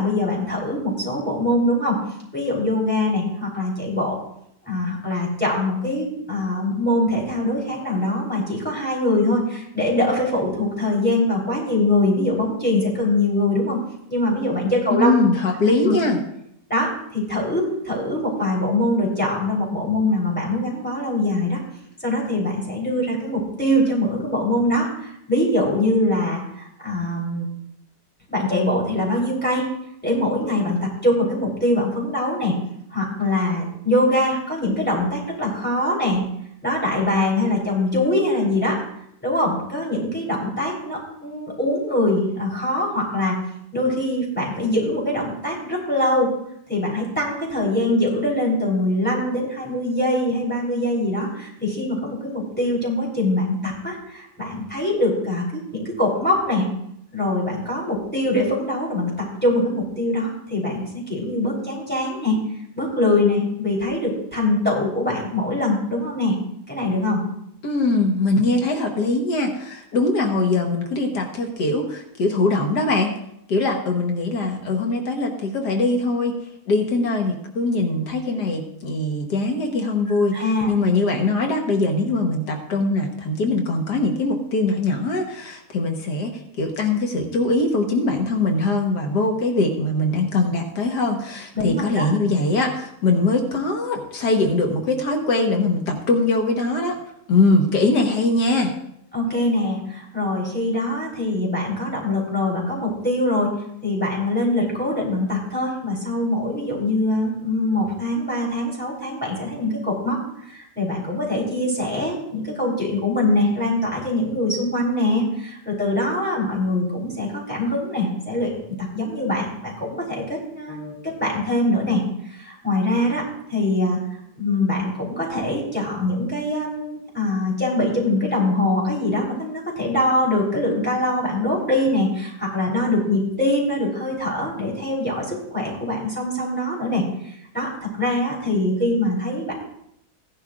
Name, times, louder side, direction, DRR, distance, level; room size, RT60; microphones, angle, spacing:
voice 1, 0.0-2.0 2.3-4.2 4.7-13.8 14.1-15.1 15.8-16.0 16.7-21.6 22.0-27.5 28.3-29.7 30.0-32.5 32.9-36.2 36.6-38.8 39.2-43.4 43.7-46.3 46.7-56.7 57.1-62.4 62.8-66.4 66.7-67.2 80.3-80.7 91.5-92.1 99.1-103.5 103.8-123.2 123.5-124.0 124.4-139.5, left 1 dB, 5° left, -4 dB, 3.7 m, -23 dB
voice 2, 14.9-16.2 67.6-73.2 73.5-76.4 76.7-97.0 97.3-98.7, left 2 dB, 90° left, 3 dB, 1.9 m, -22 dB
16.0 x 10.5 x 2.5 m, 0.75 s
omnidirectional pair, 1.7 m